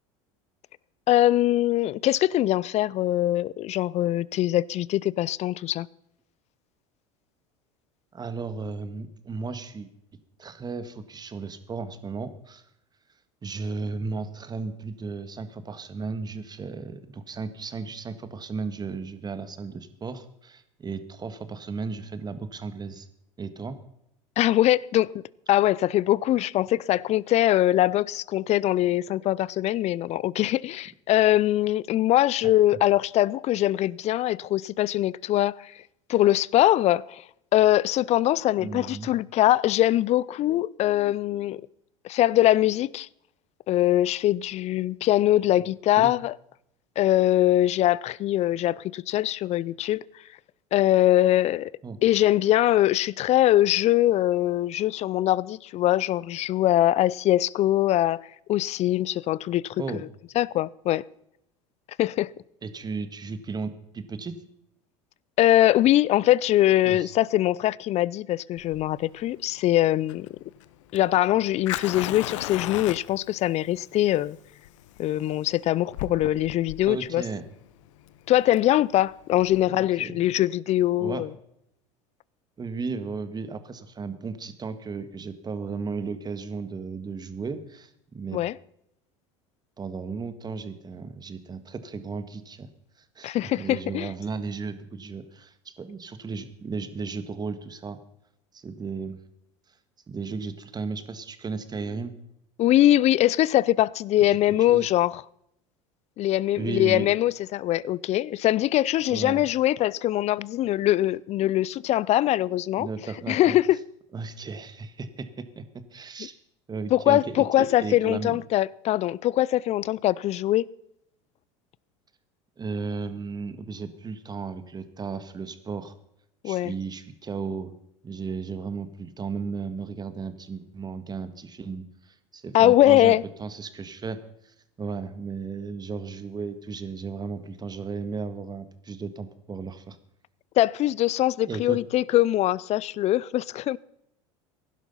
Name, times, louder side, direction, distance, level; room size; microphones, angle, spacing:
voice 1, 1.1-5.9 24.4-25.2 25.5-35.7 36.1-37.2 37.5-41.6 42.0-43.1 43.7-46.3 47.0-50.0 50.7-51.7 52.0-58.2 58.5-59.7 60.4-61.0 62.0-62.3 65.4-70.3 70.9-74.4 75.0-77.2 78.3-81.3 88.3-88.5 93.2-94.1 102.6-105.2 106.2-112.9 113.3-113.8 116.9-120.6 126.4-126.7 132.5-133.2 140.6-143.8, left 14 dB, 45° left, 0.5 m, -22 dB
voice 2, 8.1-9.9 10.4-12.6 13.4-23.1 23.4-23.8 32.4-32.5 38.6-39.1 46.0-46.1 51.8-52.0 59.8-60.0 62.6-64.3 66.8-67.1 76.9-77.5 79.6-80.2 81.0-81.2 82.6-88.4 89.8-92.7 93.1-98.0 98.5-99.2 100.1-102.1 104.5-104.9 106.6-107.1 109.1-109.4 112.8-113.6 114.1-116.4 116.7-118.4 122.6-125.9 126.4-127.7 128.0-134.2 134.4-140.0 141.4-141.8, right 4 dB, 25° right, 1.6 m, -35 dB
Fire, 68.6-79.6, left 14 dB, 75° left, 0.9 m, -38 dB
16.5 x 11.5 x 5.6 m
hypercardioid pair, 85°, 16 cm